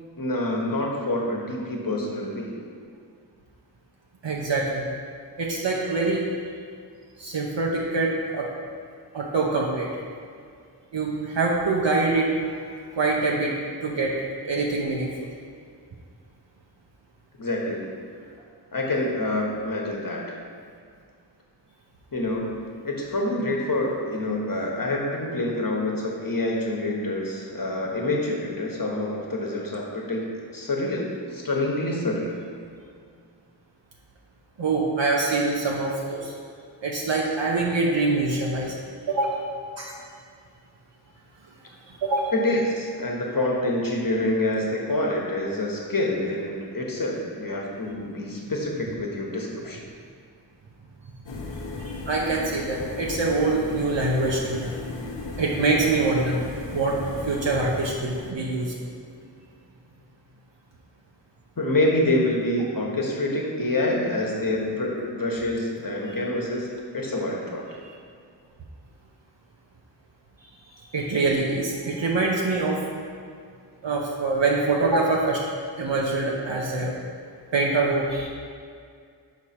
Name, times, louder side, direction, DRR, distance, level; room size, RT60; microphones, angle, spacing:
voice 1, 0.2-2.6 17.4-17.9 18.7-20.4 22.1-22.6 22.8-32.3 42.3-49.8 61.6-67.7, left 1 dB, 50° left, -1 dB, 1.2 m, -27 dB
voice 2, 4.2-4.9 5.4-6.3 7.2-8.5 9.1-9.9 10.9-12.6 12.9-14.1 14.4-15.3 34.6-36.3 36.8-38.7 39.1-39.5 39.8-39.9 41.9-42.3 51.8-54.8 55.4-56.4 56.7-58.8 66.1-66.2 70.9-72.8 73.8-75.4 75.8-76.9 77.5-78.3, right 3 dB, 80° right, -3 dB, 0.8 m, -24 dB
sound 1, 51.3-58.3, left 2 dB, 80° left, 0.8 m, -36 dB
6.3 x 4.9 x 4.3 m, 2.2 s
wide cardioid pair, 40°, 43 cm